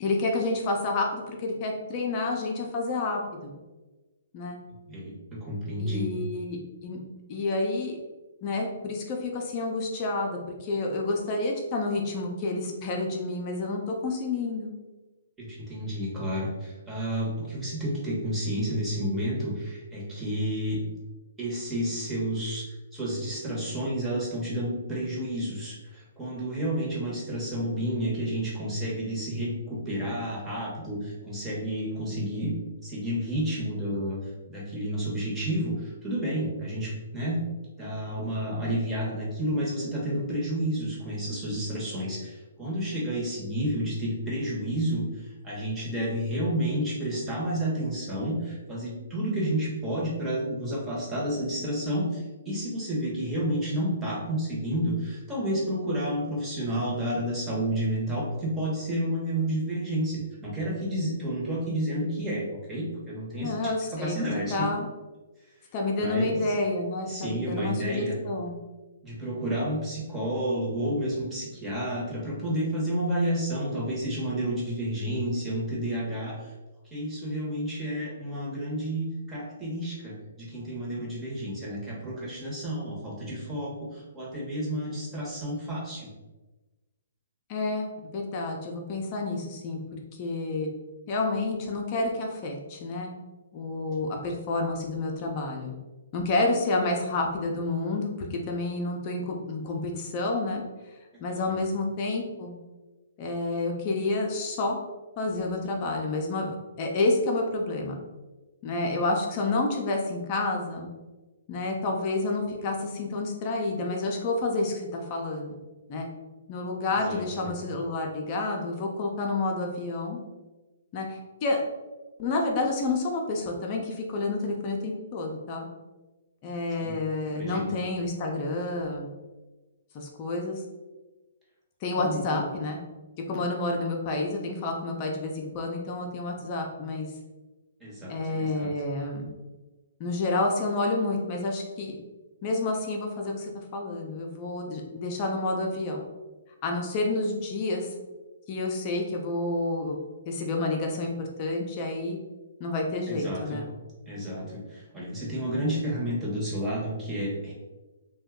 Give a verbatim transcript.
Ele quer que a gente faça rápido, porque ele quer treinar a gente a fazer rápido, né. Ok, eu compreendi. E e e aí, né, por isso que eu fico, assim, angustiada, porque eu eu gostaria de estar no ritmo que ele espera de mim, mas eu não tô conseguindo. Eu te entendi, claro. Hã, o que você tem que ter consciência nesse momento é que esses seus suas distrações, elas estão te dando prejuízos. Quando realmente é uma distração bobinha que a gente consegue ali se recuperar rápido, consegue conseguir seguir o ritmo do daquele nosso objetivo, tudo bem, a gente, né, dá uma aliviada naquilo, mas você está tendo prejuízos com essas suas distrações. Quando chegar a esse nível de ter prejuízo, a gente deve realmente prestar mais atenção, fazer tudo o que a gente pode para nos afastar dessa distração, e se você vê que realmente não está conseguindo, talvez procurar um profissional da área da saúde mental, porque pode ser uma neurodivergência. Não quero aqui dizer eu não estou aqui dizendo que é, ok? Porque eu não tenho esse Não, tipo eu de sei, você capacidade. tá você tá me dando uma Mas ideia, né, você tá me sim, dando uma uma ideia sugestão. de procurar um psicólogo ou mesmo um psiquiatra para poder fazer uma avaliação, talvez seja uma neurodivergência, um T D A H, porque isso realmente é uma grande característica de quem tem uma neurodivergência, né, que é a procrastinação, a falta de foco ou até mesmo a distração fácil. É, verdade, eu vou pensar nisso sim, porque realmente eu não quero que afete, né, o a performance do meu trabalho. Não quero ser a mais rápida do mundo, porque também não estou em co em competição, né, É mas ao claro. mesmo tempo, eh, eu queria só fazer o meu trabalho, mas uma é esse que é o meu problema, né, eu acho que se eu não tivesse em casa, né, talvez eu não ficasse assim tão distraída, mas eu acho que eu vou fazer isso que você está falando, né. No lugar de deixar o meu Exato. celular ligado, eu vou colocar no modo avião, né, porque na verdade, assim, eu não sou uma pessoa também que fica olhando o telefone o tempo todo, tá. Sim, Eh, não imagino. tenho Instagram, essas coisas. Tenho WhatsApp, O né, porque como eu não moro no meu país, eu tenho que falar com meu pai de vez em quando, então eu tenho WhatsApp, mas, exato, exato. eh, no geral, assim, eu não olho muito, mas acho que mesmo assim eu vou fazer o que você está falando, eu vou de deixar no modo avião. A não ser nos dias que eu sei que eu vou receber uma ligação importante, aí não vai ter jeito, Exato, né. exato. Olha, você tem uma grande ferramenta do seu lado que é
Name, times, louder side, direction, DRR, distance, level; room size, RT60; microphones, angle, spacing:
voice 1, 0.0-3.6 4.3-4.6 5.8-7.0 7.3-8.0 8.4-14.7 63.4-64.2 64.5-64.9 65.7-68.5 87.5-89.8 90.1-90.7 91.1-93.1 93.5-95.7 96.1-100.6 101.2-102.5 103.2-104.8 105.2-107.9 108.6-110.9 111.5-115.5 115.9-116.1 116.5-120.2 120.9-121.6 122.2-125.7 126.4-129.1 129.9-130.6 131.8-132.8 133.3-137.1 138.1-139.3 140.0-142.0 142.4-146.0 146.6-147.9 148.5-150.0 150.3-151.1 151.4-152.2 152.6-153.7, left 2 dB, 35° left, 0 dB, 0.6 m, -29 dB
voice 2, 4.9-6.1 15.4-20.8 21.4-37.4 37.8-63.5 63.9-64.7 66.0-66.4 67.1-68.2 69.0-76.5 76.9-86.1 101.3-101.6 117.0-117.5 126.8-127.0 127.3-127.6 131.9-132.4 137.8-138.7 153.1-153.6 154.1-157.5, right 1 dB, 10° right, -6 dB, 1.0 m, -30 dB
2.6 x 2.3 x 3.5 m, 1.2 s
hypercardioid pair, 145°, 0 cm